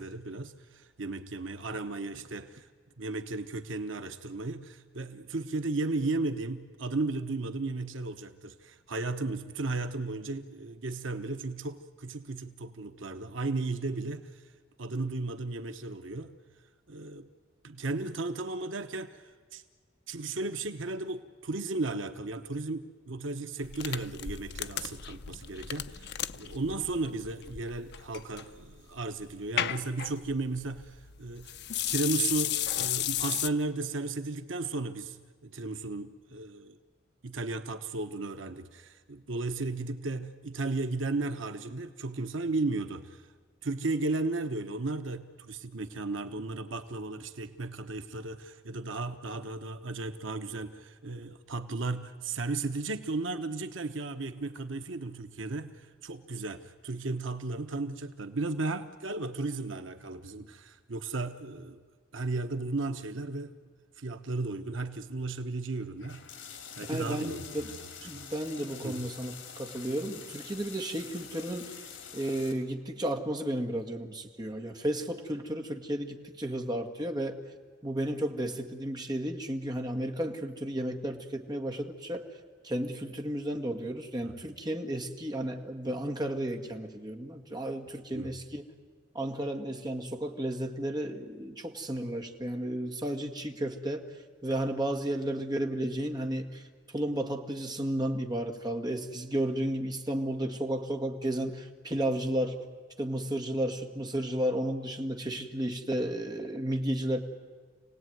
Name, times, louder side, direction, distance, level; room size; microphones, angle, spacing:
voice 1, 0.0-2.7 3.0-14.4 14.8-16.3 16.9-17.3 17.6-19.2 19.5-19.6 20.1-31.5 31.9-35.2 35.4-36.8 37.2-43.2 43.6-61.8 62.1-63.6 64.0-66.2 66.7-67.8 68.1-68.3 68.8-69.1 84.2-84.3 88.1-88.3, right 3 dB, 75° right, 1.1 m, -35 dB
sound 1, 23.6-33.5, left 11 dB, 60° left, 0.7 m, -34 dB
sound 2, 66.0-72.5, left 7 dB, 80° left, 3.2 m, -46 dB
voice 2, 66.9-67.7 68.0-71.9 72.1-77.4 77.8-82.3 82.6-88.6 89.1-102.6 103.0-107.2, right 1 dB, 20° right, 1.8 m, -33 dB
27.5 x 18.5 x 9.3 m
head